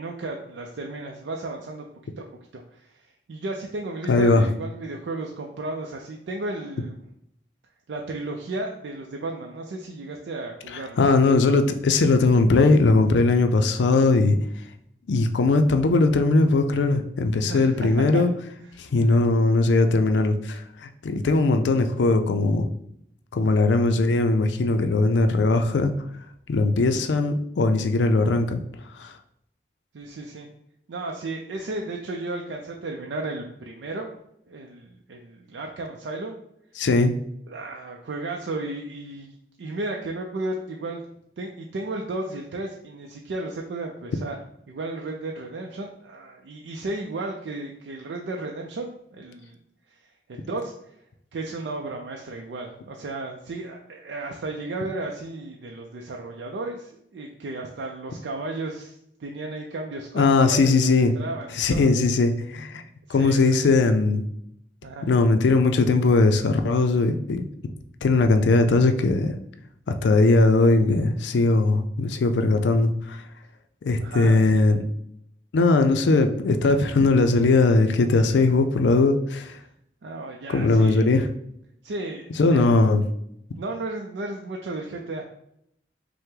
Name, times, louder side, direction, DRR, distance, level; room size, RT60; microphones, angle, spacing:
voice 1, 0.0-1.8 2.2-2.3 2.5-7.0 7.9-11.0 17.4-17.9 18.1-18.2 19.0-19.3 29.9-30.5 30.9-34.2 34.5-36.4 37.5-41.0 41.4-44.4 44.7-49.6 50.3-50.7 51.3-60.7 61.1-61.9 63.1-63.6 64.8-65.1 74.0-74.7 80.0-81.1 81.8-82.6 83.6-85.2, right 2 dB, 90° right, 1 dB, 0.4 m, -34 dB
voice 2, 4.1-4.4 11.0-14.4 15.1-18.3 18.8-22.7 23.3-25.9 26.5-28.6 29.0-29.1 36.8-37.1 60.1-61.1 61.5-62.8 63.1-64.2 65.0-67.5 68.0-69.4 70.0-73.2 73.8-74.8 75.5-79.5 80.5-81.3 82.4-83.0, left 3 dB, 90° left, 7 dB, 0.4 m, -19 dB
5.4 x 2.1 x 3.7 m, 0.74 s
head